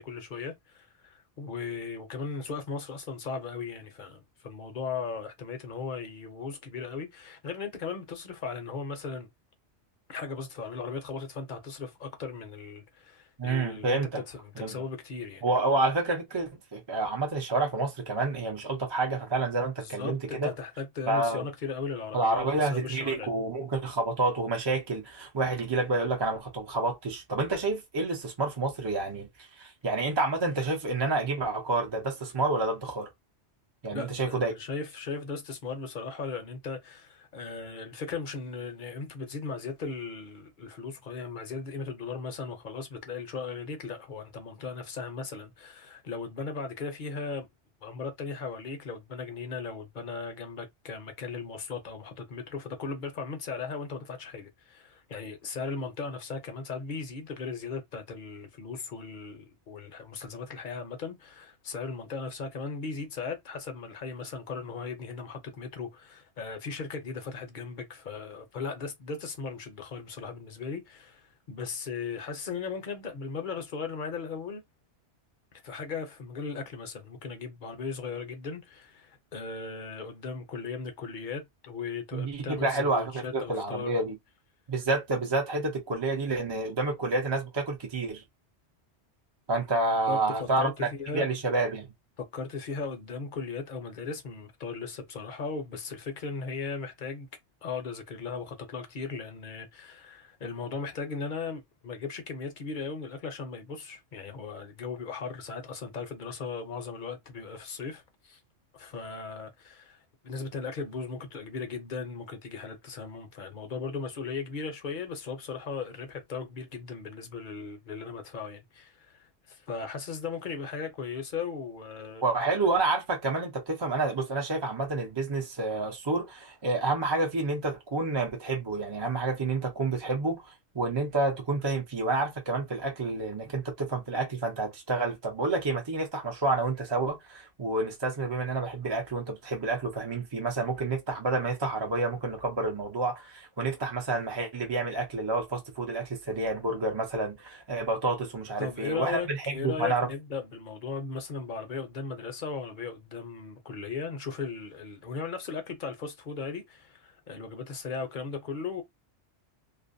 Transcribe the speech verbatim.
كل شويه. و- وكمان السواقه في مصر اصلا صعبه قوي يعني، ف... فالموضوع احتماليه ان هو يبوظ كبيره قوي. غير ان انت كمان بتصرف على ان هو مثلا حاجه بسيطه في العربيه، العربيه اتخبطت، فانت هتصرف اكتر من ال... امم اللي انت فهمتك بتكسب بتكسبه فهمتك. بكتير يعني. هو هو على فكره فكره عامه الشوارع في مصر كمان هي مش الطف حاجه، ففعلا زي ما انت اتكلمت بالظبط، انت كده. هتحتاج تعمل صيانه كتير قوي للعربيه العربية بسبب هتتهلك الشوارع. وممكن خبطات ومشاكل. واحد يجي لك بقى يقول لك انا ما خط- ما خبطتش. طب انت شايف ايه الاستثمار في مصر يعني؟ يعني انت عامة انت شايف ان انا اجيب عقار ده ده استثمار ولا ده ادخار؟ يعني انت لا، شايفه ده انا ايه؟ شايف شايف ده استثمار بصراحه، لان انت آه، الفكرة مش إن إن قيمته بتزيد مع زيادة ال- الفلوس وخلاص، يعني مع زيادة قيمة الدولار مثلا وخلاص بتلاقي الشقة غليت. لا، هو أنت المنطقة نفسها مثلا لو اتبنى بعد كده فيها عمارات تانية حواليك، لو اتبنى جنينة، لو اتبنى جنبك مكان للمواصلات أو محطة مترو، فده كله بيرفع من سعرها وأنت ما دفعتش حاجة. يعني سعر المنطقة نفسها كمان ساعات بيزيد، غير الزيادة بتاعت الفلوس وال... والمستلزمات الحياة عامة. سعر المنطقة نفسها كمان بيزيد ساعات حسب ما الحي مثلا قرر إن هو يبني هنا محطة مترو، آه في شركة جديدة فتحت جنبك. ف... فلا، ده ده استثمار مش ادخار بصراحة بالنسبة لي. بس آه، حاسس إن أنا ممكن أبدأ بالمبلغ الصغير اللي معايا ده الأول، في حاجة في مجال الأكل مثلا. ممكن أجيب عربية صغيرة جدا آه قدام كلية من الكليات، وتبقى دي فكرة بتعمل حلوة على فكرة، سندوتشات فكرة أو العربية فطار. دي بالذات بالذات حتة الكلية دي، لان قدام الكليات الناس بتاكل كتير، فانت بالظبط، هتعرف فكرت انك تبيع فيها للشباب يعني. فكرت فيها قدام كليات او مدارس، محتار لسه بصراحة. بس الفكرة ان هي محتاج اقعد اذاكر لها واخطط لها كتير، لان الموضوع محتاج ان انا ما اجيبش كميات كبيرة قوي من الاكل عشان ما يبصش. يعني هو الجو بيبقى حر ساعات، اصلا انت عارف الدراسة معظم الوقت بيبقى في الصيف. ف بالنسبة للأكل تبوظ ممكن تبقى كبيرة جدا، ممكن تيجي حالات تسمم. فالموضوع برضو مسؤولية كبيرة شوية، بس هو بصراحة الربح بتاعه كبير جدا بالنسبة لل... للي أنا بدفعه يعني. فحاسس ده ممكن يبقى حاجة كويسة و وحلو، وانا عارفك كمان انت بتفهم. انا بص انا شايف عامه البيزنس آه، السور آه، اهم حاجه فيه ان انت تكون بتحبه. يعني اهم حاجه فيه ان انت تكون بتحبه وان انت تكون فاهم فيه. وانا عارفك كمان في الاكل انك انت بتفهم في الاكل، فانت هتشتغل. طب بقول لك ايه، ما تيجي نفتح مشروع انا وانت سوا ونستثمر، بما ان انا بحب الاكل وانت بتحب الاكل وفاهمين فيه. مثلا ممكن نفتح بدل ما نفتح عربيه، ممكن نكبر الموضوع ونفتح مثلا محل بيعمل اكل اللي هو الفاست فود، الاكل السريع، البرجر مثلا، آه، بطاطس ومش طب عارف ايه ايه، واحنا رأيك ايه بنحبه رأيك فنعرف. نبدأ بالموضوع مثلا بعربية قدام مدرسة وعربية قدام كلية، نشوف ال... ال... ونعمل نفس الأكل بتاع الفاست فود عادي، الوجبات السريعة والكلام ده كله.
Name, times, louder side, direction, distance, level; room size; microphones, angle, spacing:
voice 1, 0.0-9.3 10.1-14.0 14.3-15.4 19.8-23.3 33.9-47.5 47.8-74.6 75.6-84.0 90.1-91.3 92.2-97.3 97.6-108.4 108.7-122.2 148.6-158.8, left 5 dB, 50° left, 0.7 m, -37 dB
voice 2, 13.4-14.2 14.6-14.7 15.4-20.5 21.1-21.4 22.1-29.3 29.6-33.1 33.8-34.5 82.1-84.2 84.7-88.2 89.5-90.9 91.1-91.9 122.2-150.1, right 3 dB, 30° right, 0.5 m, -29 dB
2.4 x 2.1 x 2.5 m
omnidirectional pair, 1.2 m